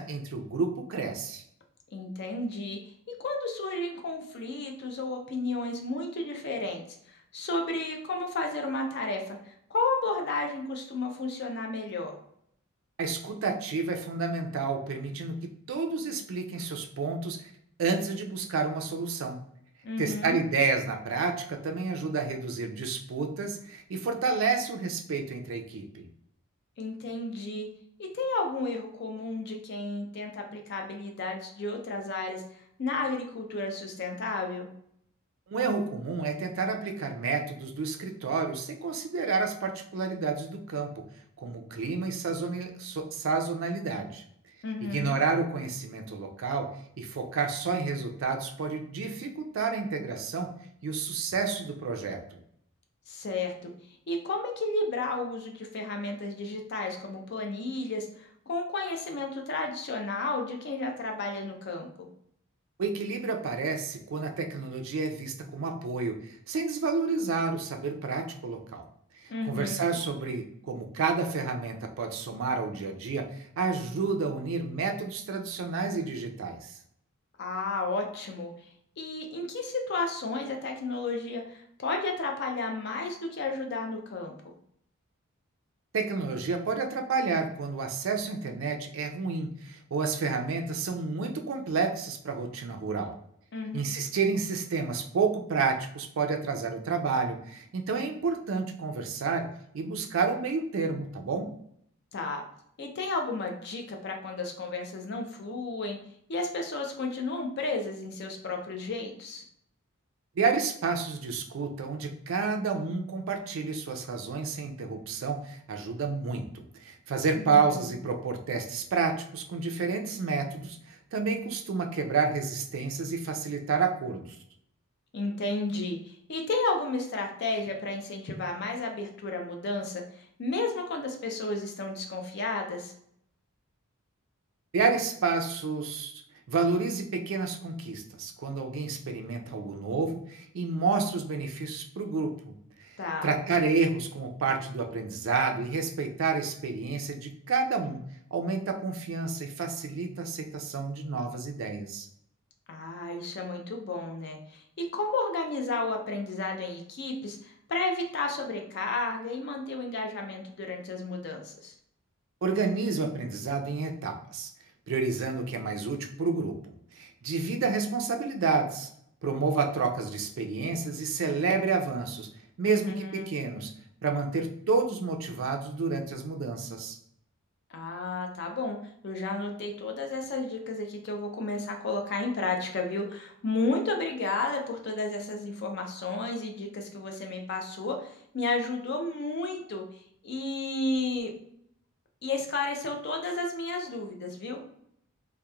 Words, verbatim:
entre o grupo cresce. Entendi. E quando surgem conflitos ou opiniões muito diferentes sobre como fazer uma tarefa, qual abordagem costuma funcionar melhor? A escuta ativa é fundamental, permitindo que todos expliquem seus pontos antes de buscar uma solução. Testar Uhum. ideias na prática também ajuda a reduzir disputas e fortalece o respeito entre a equipe. Entendi. E tem algum erro comum de quem tenta aplicar habilidades de outras áreas na agricultura sustentável? Um erro comum é tentar aplicar métodos do escritório sem considerar as particularidades do campo, como clima e sazoni- so- sazonalidade. Uhum. Ignorar o conhecimento local e focar só em resultados pode dificultar a integração e o sucesso do projeto. Certo. E como equilibrar o uso de ferramentas digitais, como planilhas, com o conhecimento tradicional de quem já trabalha no campo? O equilíbrio aparece quando a tecnologia é vista como apoio, sem desvalorizar o saber prático local. Conversar Uhum. sobre como cada ferramenta pode somar ao dia a dia ajuda a unir métodos tradicionais e digitais. Ah, ótimo. E em que situações a tecnologia pode atrapalhar mais do que ajudar no campo? Tecnologia pode atrapalhar quando o acesso à internet é ruim ou as ferramentas são muito complexas para a rotina rural. Uhum. Insistir em sistemas pouco práticos pode atrasar o trabalho, então é importante conversar e buscar o meio termo, tá bom? Tá. E tem alguma dica para quando as conversas não fluem e as pessoas continuam presas em seus próprios jeitos? Criar espaços de escuta onde cada um compartilhe suas razões sem interrupção ajuda muito. Fazer Uhum. pausas e propor testes práticos com diferentes métodos também costuma quebrar resistências e facilitar acordos. Entendi. E tem alguma estratégia para incentivar mais abertura à mudança, mesmo quando as pessoas estão desconfiadas? Criar espaços, valorize pequenas conquistas, quando alguém experimenta algo novo e mostra os benefícios para o grupo. Tá. Tratar erros como parte do aprendizado e respeitar a experiência de cada um aumenta a confiança e facilita a aceitação de novas ideias. Ah, isso é muito bom, né? E como organizar o aprendizado em equipes para evitar sobrecarga e manter o engajamento durante as mudanças? Organize o aprendizado em etapas, priorizando o que é mais útil para o grupo. Divida responsabilidades, promova trocas de experiências e celebre avanços, mesmo que Uhum. pequenos, para manter todos motivados durante as mudanças. Ah, tá bom. Eu já anotei todas essas dicas aqui que eu vou começar a colocar em prática, viu? Muito obrigada por todas essas informações e dicas que você me passou. Me ajudou muito e, e esclareceu todas as minhas dúvidas, viu?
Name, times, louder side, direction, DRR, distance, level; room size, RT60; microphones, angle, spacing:
voice 1, 0.0-1.4 13.0-15.4 15.7-17.5 17.8-19.4 20.0-26.1 35.5-41.0 41.4-44.2 44.8-46.7 47.0-50.5 50.8-52.4 62.8-68.8 69.4-76.7 85.9-93.2 93.7-99.5 99.7-101.5 110.4-124.4 134.7-136.2 136.5-142.3 142.8-142.9 143.2-148.0 148.3-152.1 162.4-164.5 164.9-166.6 166.9-168.9 169.2-172.3 172.6-173.7 174.0-177.0, right 4 dB, 65° right, 6 dB, 0.4 m, -30 dB
voice 2, 1.9-2.8 3.2-6.8 7.3-9.4 9.7-12.1 19.8-20.4 26.8-27.7 28.0-32.4 32.8-34.7 44.6-45.2 53.1-53.7 54.1-61.9 69.3-69.8 77.4-78.5 79.0-84.5 93.5-93.8 102.1-102.4 102.8-106.0 106.3-109.4 117.4-117.9 125.1-132.9 143.0-143.3 152.7-161.7 172.6-173.4 177.7-178.8 179.0-189.8 190.2-191.3 192.2-194.6, left 3 dB, 50° left, 3 dB, 0.4 m, -32 dB
2.8 x 2.1 x 2.3 m, 0.68 s
head